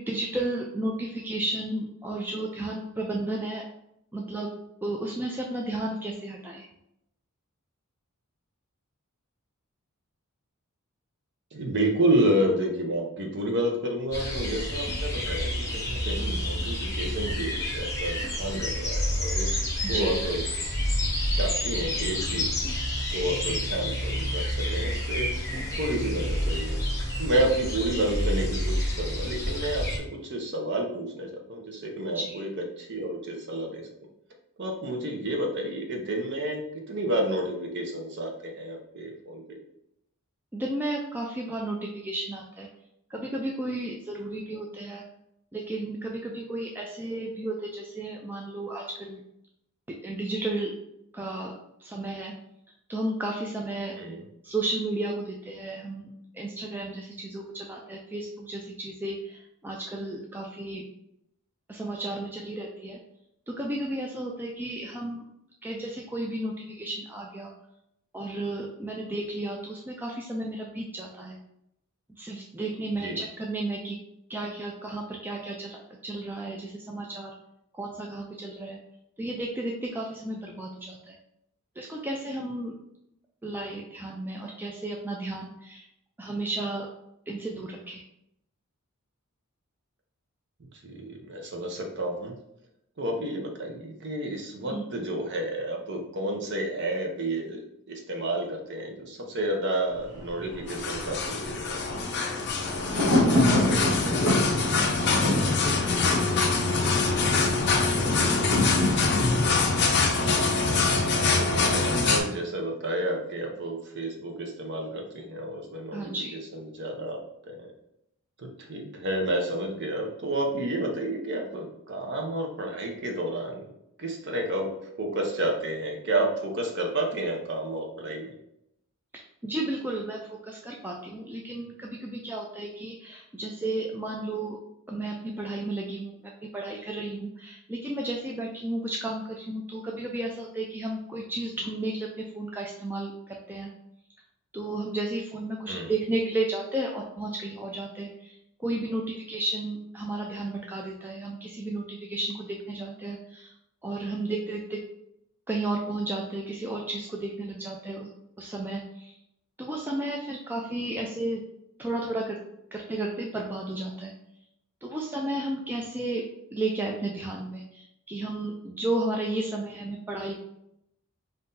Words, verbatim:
Digital notification और जो ध्यान प्रबंधन है, मतलब अ, उसमें से अपना ध्यान कैसे हटाएँ? बिल्कुल, देखिए मैं आपकी पूरी मदद करूँगा। तो जैसा आपने बताया कि कहीं न कहीं नोटिफ़िकेशन की वज़ह से आपका ध्यान रहता है और उसको जी। आप चाहती हैं कि इस चीज़ को आप ध्यान कम कर सकें, उससे थोड़ी-सी बचना चाहिए। मैं आपकी पूरी मदद करने की कोशिश करूँगा, लेकिन मैं आपसे कुछ सवाल पूछना चाहता हूँ, जिससे कि मैं आपको जी। एक अच्छी और उचित सलाह दे सकूँ। तो आप मुझे ये बताइए कि दिन में कितनी बार नोटिफ़िकेशंस आते हैं आपके फ़ोन पे? दिन में काफ़ी बार नोटिफ़िकेशन आता है। कभी-कभी कोई ज़रूरी भी होते हैं, लेकिन कभी-कभी कोई ऐसे भी होते हैं जैसे मान लो आजकल डि डिजिटल का समय है, तो हम काफ़ी समय हुँ, सोशल मीडिया को देते हैं, हम इंस्टाग्राम जैसी चीज़ों को चलाते हैं, फ़ेसबुक जैसी चीज़ें आजकल काफ़ी समाचार में चली रहती है। तो कभी-कभी ऐसा होता है कि हम क्या जैसे कोई भी नोटिफ़िकेशन आ गया और मैंने देख लिया, तो उसमें काफ़ी समय मेरा बीत जाता है। सिर्फ़ देखने में, जी। चेक करने में कि क्या-क्या, कहाँ पर क्या-क्या चला चल रहा है, जैसे समाचार, कौन-सा कहाँ पे चल रहा है। तो ये देखते-देखते काफ़ी समय बर्बाद हो जाता है। तो इसको कैसे हम लाएँ ध्यान में और कैसे अपना ध्यान हमेशा इनसे दूर रखें? जी, मैं समझ सकता हूँ। तो आप ये बताइए कि इस हुँ। वक़्त जो है, आप कौन-से ऐप ये इस्तेमाल करते हैं, जो सबसे ज़्यादा नोटिफ़िकेशंस आपको देते हैं? आपने जैसे बताया कि आप फ़ेसबुक इस्तेमाल करती हैं और उसमें हाँ जी। नोटिफ़िकेशन ज़्यादा आते हैं। तो ठीक है, मैं समझ गया। तो आप ये बताइए कि आप काम और पढ़ाई के दौरान किस तरह का फ़ोकस चाहते हैं? क्या आप फ़ोकस कर पाते हैं काम और पढ़ाई में? जी, बिल्कुल, मैं फ़ोकस कर पाती हूँ, लेकिन कभी-कभी क्या होता है कि जैसे मान लो मैं अपनी पढ़ाई में लगी हूँ, मैं अपनी पढ़ाई कर रही हूँ, लेकिन मैं जैसे ही बैठी हूँ, कुछ काम कर रही हूँ, तो कभी-कभी ऐसा होता है कि हम कोई चीज़ ढूँढने के लिए अपने फ़ोन का इस्तेमाल करते हैं। तो हम जैसे ही फ़ोन में कुछ हुँ, देखने के लिए जाते हैं और पहुँच कहीं और जाते हैं। कोई भी नोटिफ़िकेशन हमारा ध्यान भटका देता है, हम किसी भी नोटिफ़िकेशन को देखने जाते हैं और हम देखते-देखते कहीं और पहुँच जाते हैं, किसी और चीज़ को देखने लग जाते हैं उ उस समय। तो वो समय फिर काफ़ी ऐसे थोड़ा-थोड़ा कर करते-करते बर्बाद हो जाता है। तो वो समय हम कैसे लेके आएँ अपने ध्यान में कि हम जो हमारा ये समय है हमें पढ़ाई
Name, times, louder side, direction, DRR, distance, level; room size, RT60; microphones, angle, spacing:
voice 1, 0.0-3.6 4.1-4.5 4.8-6.7 19.8-20.2 32.1-32.4 40.5-42.7 43.1-45.0 45.5-49.2 50.0-50.7 51.1-51.5 51.8-52.3 52.9-54.0 54.4-60.8 61.7-63.0 63.5-65.2 65.6-67.5 68.1-71.4 72.2-74.0 74.3-77.3 77.7-78.8 79.2-81.2 81.8-82.7 83.4-85.9 86.2-86.9 87.3-88.0 94.7-94.8 102.9-103.0 103.4-104.3 115.9-116.4 129.1-134.6 134.9-143.7 144.5-153.5 153.8-154.8 155.5-158.1 158.4-159.2 159.6-161.4 161.8-162.4 162.7-164.1 164.8-166.2 166.5-170.4, right 2 dB, 10° right, -1 dB, 0.3 m, -33 dB
voice 2, 11.5-19.6 19.9-20.4 21.4-22.6 23.1-25.3 25.8-26.8 27.2-32.5 32.8-33.8 34.6-39.4 54.0-54.2 73.0-73.2 90.8-92.3 93.0-101.8 109.1-109.6 111.3-116.1 116.5-117.7 118.4-123.6 124.0-124.7 125.0-128.3 145.7-145.9, right 1 dB, 50° right, 1 dB, 0.8 m, -30 dB
sound 1, 14.1-30.0, equal, 15° left, 0.7 m, -29 dB
Thunder, 100.0-110.9 111.2-111.3, left 1 dB, 85° right, 1.5 m, -28 dB
sound 2, 100.7-112.2, left 4 dB, 50° left, 0.5 m, -25 dB
5.5 x 2.6 x 2.6 m, 0.80 s
head